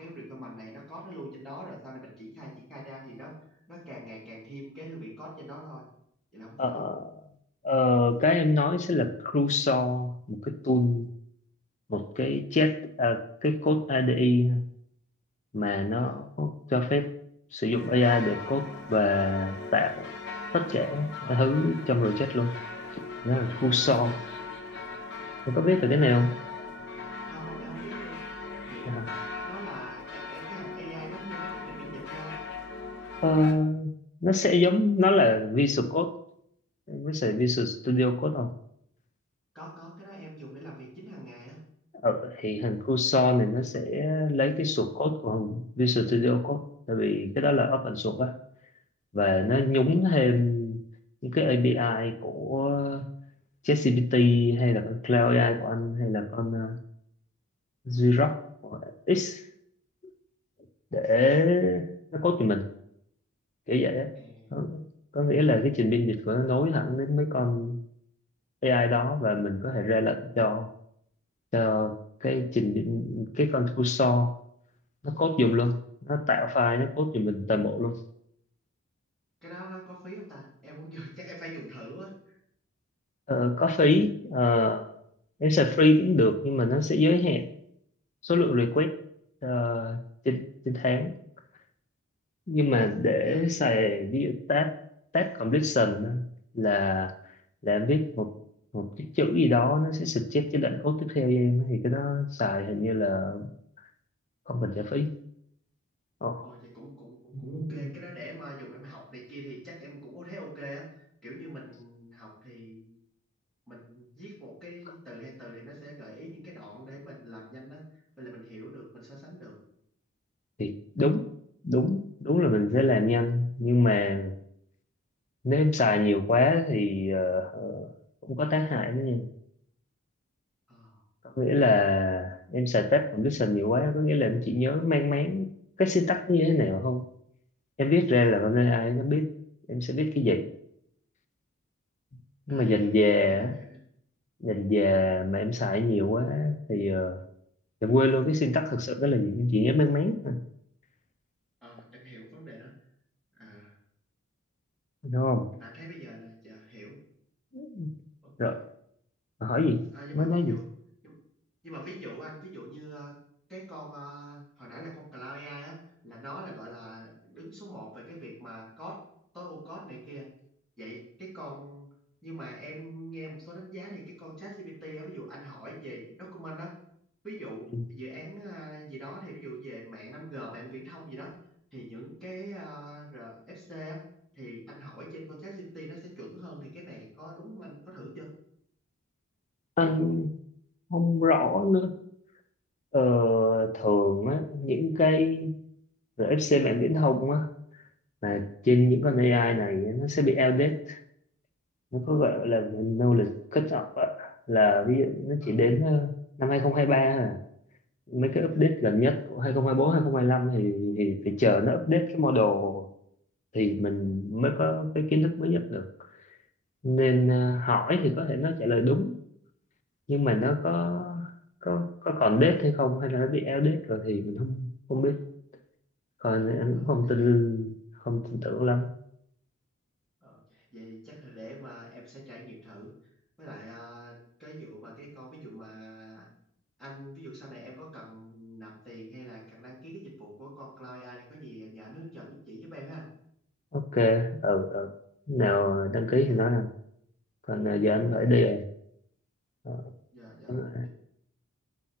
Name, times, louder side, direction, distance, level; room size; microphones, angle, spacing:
voice 1, 0.0-5.8 6.3-6.8 15.9-16.2 27.3-28.2 28.6-28.9 29.4-32.3 39.5-41.6 64.2-64.5 79.4-82.4 93.2-93.6 106.4-112.9 113.7-117.8 118.2-119.5 130.7-131.0 142.5-143.8 151.6-152.7 153.4-153.7 155.5-157.0 158.2-158.6 159.9-160.6 161.0-161.1 161.6-163.2 163.5-165.8 166.0-169.0 169.3-170.2 170.8-171.9 172.2-176.7 177.2-181.3 181.7-184.0 184.3-188.3 205.4-205.6 208.5-208.6 226.7-227.3 230.2-232.9 233.4-236.3 236.8-243.0 246.2-246.4 248.1-248.4 250.1-250.9, right 1 dB, ahead, 3.0 m, -44 dB
voice 2, 6.6-7.2 7.6-11.1 11.9-14.6 15.5-17.1 17.5-20.1 20.5-22.5 22.8-24.2 25.5-26.3 28.8-29.1 33.2-33.9 34.2-36.1 36.9-38.5 42.0-46.6 46.9-48.3 49.1-50.8 51.2-53.0 53.6-56.8 57.9-59.4 60.9-62.6 63.7-64.1 64.5-64.8 65.1-67.8 68.6-70.7 71.5-71.9 72.2-74.3 75.0-77.9 83.3-84.9 85.4-87.5 88.2-88.9 89.4-90.0 90.2-91.1 92.5-94.7 95.1-96.3 96.5-97.1 97.6-98.3 98.7-103.5 104.5-105.1 106.2-106.5 120.6-121.2 121.6-124.3 125.4-127.9 128.2-129.3 131.4-135.5 135.8-137.1 137.8-139.3 139.7-140.4 142.5-143.6 144.4-147.2 147.8-150.4 155.0-155.5 157.5-157.9 158.4-158.6 159.4-159.8 160.1-160.6 177.7-177.8 189.8-190.3 190.9-191.9 192.9-195.6 196.2-197.5 198.2-201.0 201.9-206.1 206.4-207.4 208.1-212.8 213.5-215.8 216.8-219.1 220.1-221.3 221.6-225.2 226.2-227.7 228.0-228.9 243.7-244.9 245.3-246.7 247.5-248.6 249.6-249.8 250.5-250.9, left 2 dB, 35° left, 0.5 m, -25 dB
sound 1, 17.7-33.5, left 3 dB, 55° left, 0.9 m, -39 dB
6.1 x 5.7 x 5.6 m
head